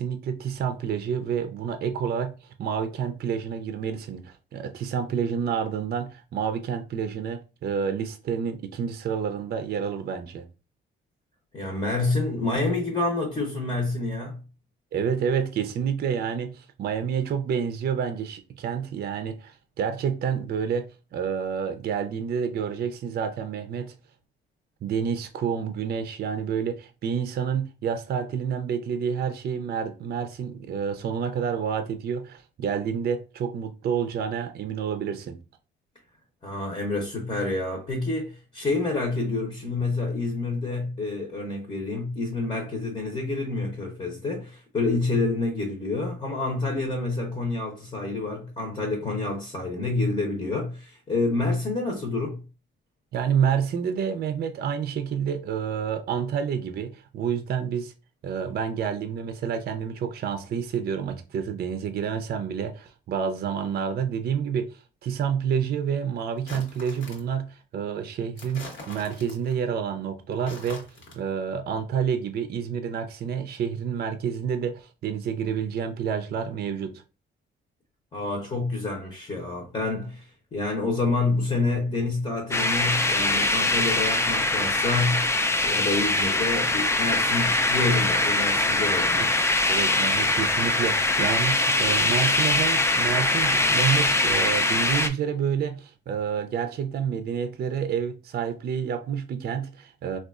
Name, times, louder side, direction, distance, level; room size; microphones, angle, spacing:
voice 1, 0.0-2.3 2.6-10.5 14.9-23.9 24.8-35.4 53.1-57.9 58.2-70.9 71.1-77.0 89.1-89.3 89.7-100.2, right 7 dB, 50° right, 0.4 m, -29 dB
voice 2, 11.5-14.4 36.4-52.4 78.1-85.3 85.6-89.3, left 3 dB, 30° left, 0.8 m, -28 dB
Long Length Walk Snow, 66.4-67.4 68.4-69.6 70.3-71.2, left 2 dB, 70° left, 1.2 m, -43 dB
sound 1, 82.5-95.1, left 2 dB, 15° left, 0.4 m, -23 dB
3.6 x 2.3 x 2.4 m
cardioid pair, 90°, 20 cm